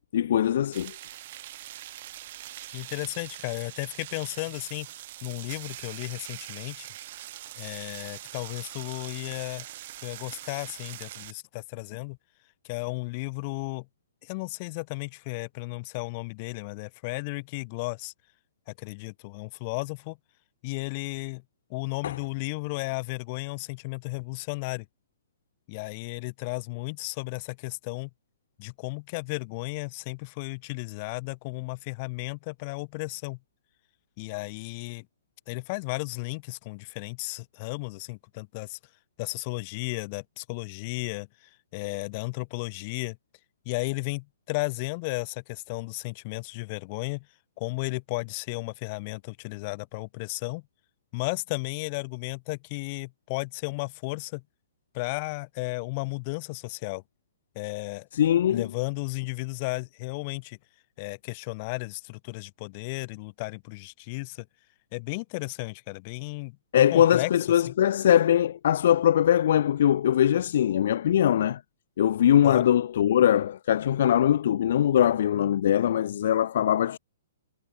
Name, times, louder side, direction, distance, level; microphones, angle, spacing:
voice 1, 0.1-0.9 22.0-22.2 58.1-58.7 66.7-71.6 72.0-77.0, left 10 dB, 60° left, 0.3 m, -22 dB
sound 1, 0.7-11.3, right 14 dB, 50° right, 3.7 m, -42 dB
voice 2, 2.7-6.9 7.6-9.7 10.0-12.2 12.6-13.9 14.2-18.1 18.7-20.2 20.6-21.4 21.7-24.9 25.7-28.1 28.6-33.4 34.2-35.1 35.5-38.8 39.2-43.2 43.7-47.3 47.6-50.6 51.1-54.4 54.9-57.0 57.5-58.1 58.5-60.6 61.0-64.5 64.9-67.7 72.4-72.6, left 27 dB, 40° left, 0.8 m, -34 dB
hypercardioid pair, 135°, 0 cm